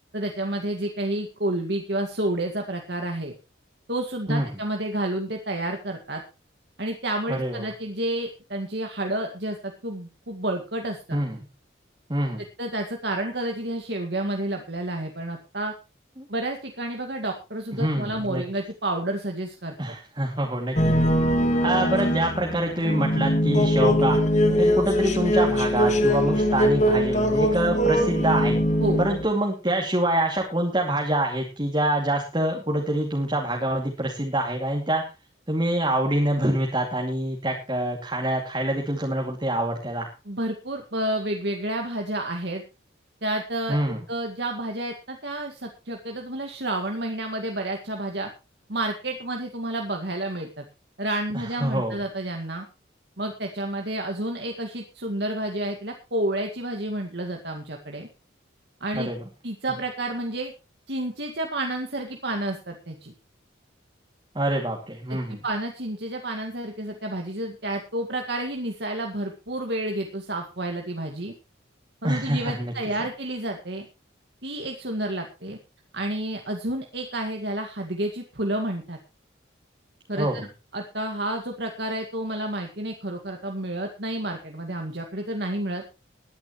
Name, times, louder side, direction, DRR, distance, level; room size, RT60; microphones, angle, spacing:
voice 1, 0.1-3.3 3.9-6.2 6.8-11.2 12.6-15.7 16.3-19.7 28.8-29.0 40.3-42.6 43.2-43.8 44.1-48.3 48.7-50.6 51.0-52.7 53.2-58.1 58.8-59.1 59.4-60.5 60.9-63.1 65.1-65.2 65.4-71.3 72.0-73.9 74.4-75.6 75.9-79.0 80.1-80.5 80.7-85.8, right 1 dB, 60° right, 2 dB, 2.0 m, -30 dB
voice 2, 7.3-7.6 11.1-11.4 12.1-12.4 16.2-16.3 17.7-18.4 19.8-21.0 21.6-24.2 24.6-28.6 29.0-35.0 35.5-40.1 43.7-44.0 51.3-52.0 58.9-59.2 64.3-65.4 72.0-72.7 80.2-80.5, right 1 dB, 25° right, 0 dB, 2.6 m, -25 dB
sound 1, 20.7-29.3, equal, 35° left, 2.1 m, -22 dB
20.5 x 10.5 x 3.2 m, 0.31 s
head